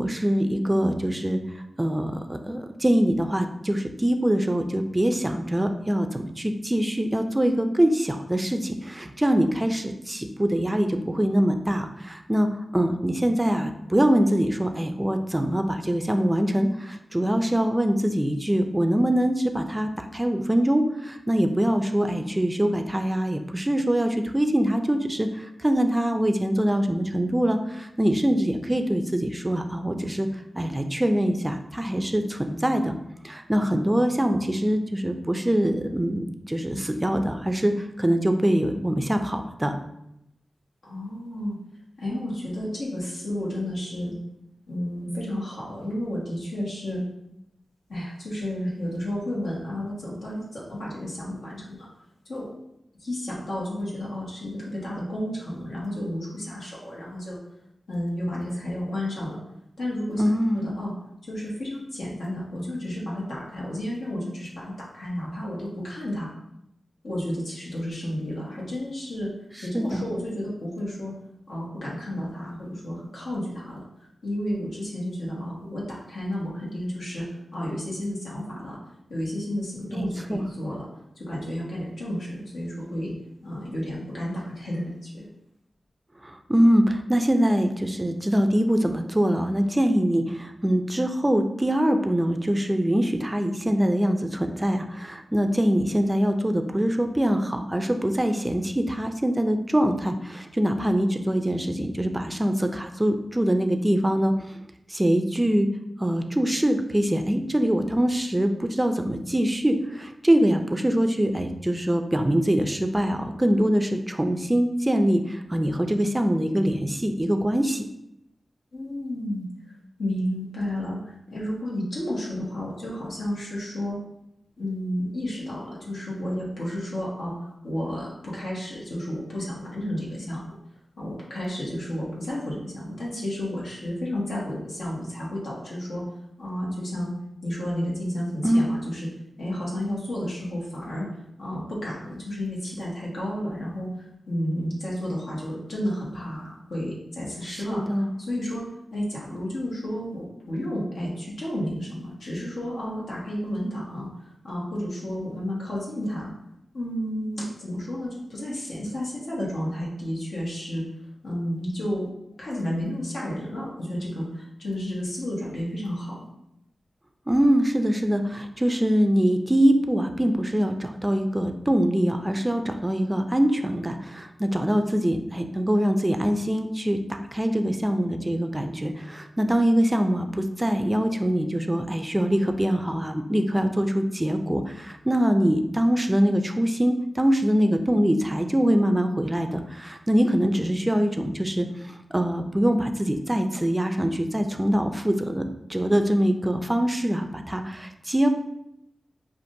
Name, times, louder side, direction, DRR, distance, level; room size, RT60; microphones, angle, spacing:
voice 1, 0.0-30.3 30.5-33.0 33.2-39.7 60.2-60.7 69.5-70.0 79.9-80.5 86.2-104.6 104.9-105.7 106.0-117.9 138.4-138.7 147.4-148.1 167.3-198.3, equal, 15° right, 6 dB, 0.4 m, -24 dB
voice 2, 40.9-41.6 42.0-44.1 44.7-47.0 47.9-51.9 52.3-52.5 53.0-57.4 57.9-59.4 59.8-60.2 60.5-60.9 61.3-63.2 63.5-66.3 67.0-69.3 69.6-71.1 71.5-73.8 74.2-75.8 76.1-77.2 77.5-78.8 79.1-80.8 81.3-83.1 83.4-84.8 85.1-85.2 100.7-101.0 118.7-119.4 120.0-121.0 121.3-124.0 124.6-127.3 127.6-130.4 131.0-136.0 136.4-137.1 137.4-138.7 139.4-141.0 141.4-143.9 144.3-147.8 148.3-148.6 148.9-154.1 154.4-156.3 156.7-160.8 161.2-162.1 162.4-164.2 164.6-166.3, left 1 dB, 90° left, -5 dB, 1.4 m, -31 dB
5.8 x 2.5 x 2.6 m, 0.82 s
wide cardioid pair, 80°, 0 cm